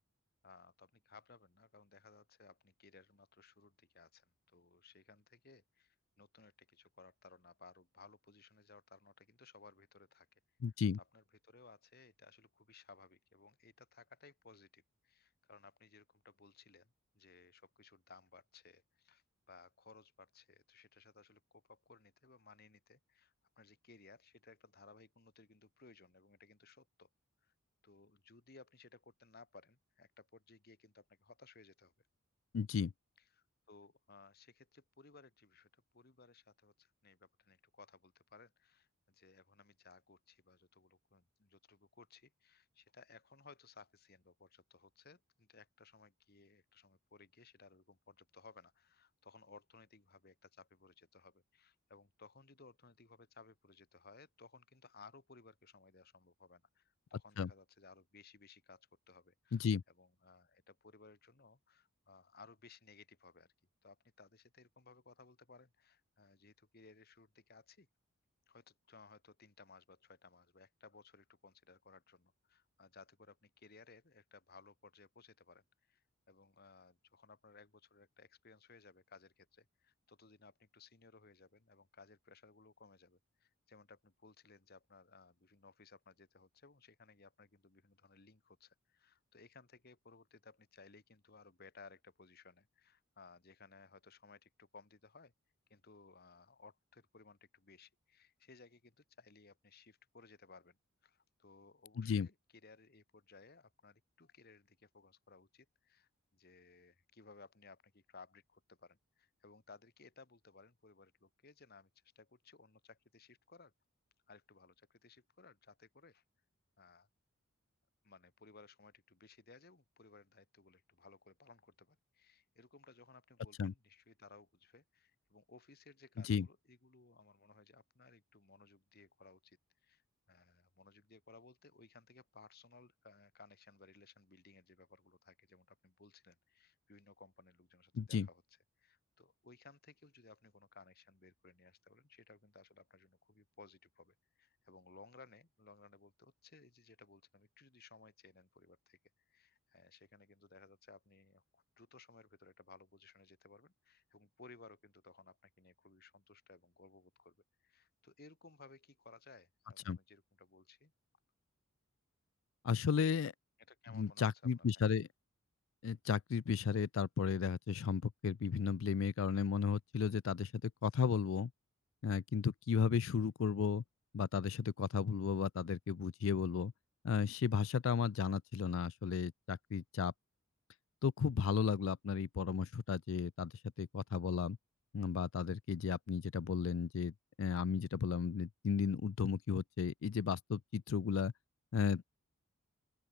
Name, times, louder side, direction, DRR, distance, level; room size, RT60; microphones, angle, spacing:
voice 1, 0.4-10.3 11.0-27.1 27.4-27.5 27.8-31.9 33.3-59.6 60.0-63.5 63.8-67.9 68.5-95.3 95.7-100.8 101.0-111.9 112.1-113.7 114.3-116.2 116.8-117.1 118.0-138.4 138.8-149.0 149.3-157.4 157.6-160.9 163.7-164.3 164.6-164.8, left 4 dB, 45° left, 1.4 m, -61 dB
voice 2, 10.6-11.0 32.5-32.9 57.4-57.5 59.5-59.8 102.0-102.3 123.6-123.7 126.3-126.5 137.9-138.3 159.9-160.0 162.6-163.3 163.9-165.1 165.8-171.5 172.0-173.8 174.1-176.7 177.0-180.1 181.0-183.5 183.8-184.6 184.9-187.1 187.4-191.3 191.7-192.0, left 6 dB, 65° left, 0.4 m, -34 dB
open air
head